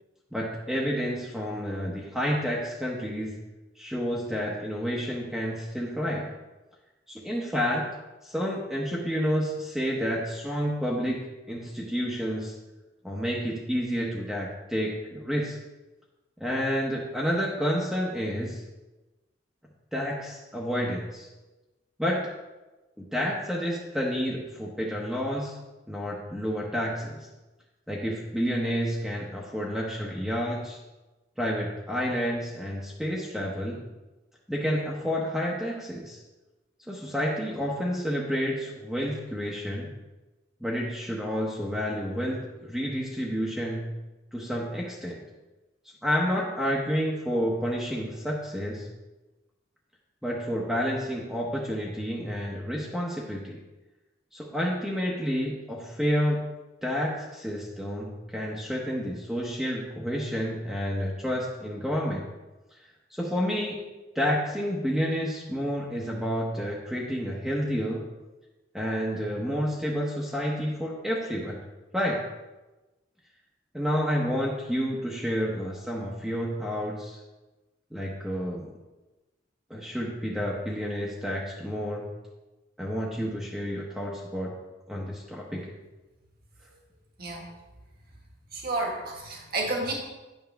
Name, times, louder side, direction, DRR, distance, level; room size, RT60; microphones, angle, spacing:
voice 1, 0.3-3.4 3.8-6.3 7.1-7.9 8.2-12.6 13.0-15.6 16.4-18.6 19.9-21.3 22.0-22.3 23.0-25.6 25.9-27.3 27.9-30.8 31.4-33.8 34.5-36.2 36.9-39.9 40.6-44.0 44.3-45.2 46.0-48.9 50.2-53.6 54.3-56.4 56.8-62.3 63.1-63.8 64.1-68.0 68.7-71.6 71.9-72.3 73.7-77.2 77.9-78.7 79.7-82.1 82.8-84.5 84.9-85.7, equal, ahead, -3 dB, 0.8 m, -30 dB
voice 2, 88.6-89.9, right 2 dB, 55° right, 0 dB, 1.6 m, -30 dB
9.0 x 6.2 x 3.4 m, 1.1 s
head